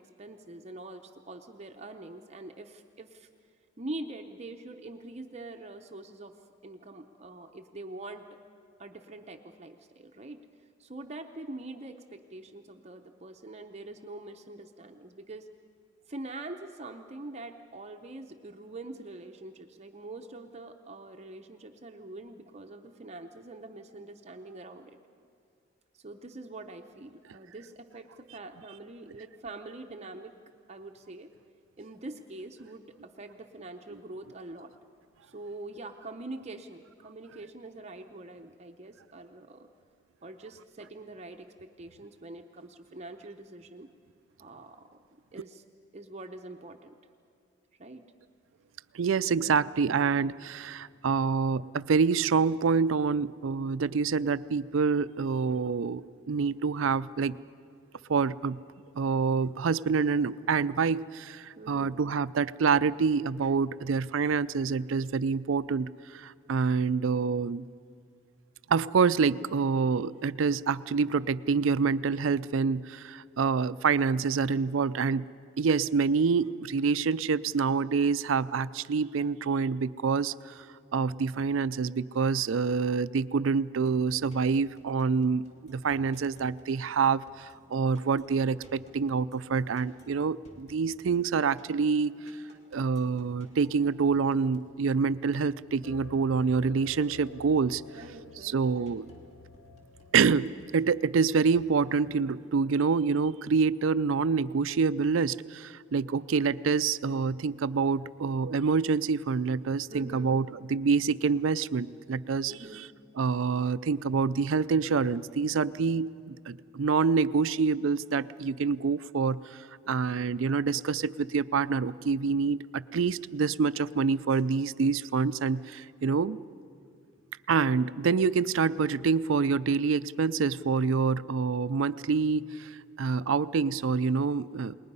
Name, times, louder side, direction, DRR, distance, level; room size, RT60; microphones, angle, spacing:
voice 1, 0.0-3.3 3.8-6.3 6.6-8.3 8.8-10.4 10.8-15.5 16.1-25.0 25.9-30.3 30.7-31.3 31.8-34.7 35.2-39.7 40.2-43.9 44.4-45.6 45.9-47.0 47.8-48.0 61.6-62.0 97.9-98.7 109.9-110.3 112.5-112.9, right 2 dB, 35° right, 5 dB, 0.7 m, -44 dB
voice 2, 48.9-57.4 58.1-58.6 59.0-67.6 68.7-75.2 75.6-80.6 80.9-92.1 92.7-97.8 98.4-99.1 100.1-112.9 113.2-126.4 127.5-134.7, right 5 dB, 75° right, 16 dB, 0.4 m, -27 dB
sound 1, 83.8-100.5, left 1 dB, 35° left, 2.8 m, -60 dB
sound 2, 95.8-102.4, left 3 dB, 80° left, 0.7 m, -52 dB
29.0 x 20.0 x 5.4 m, 2.3 s
head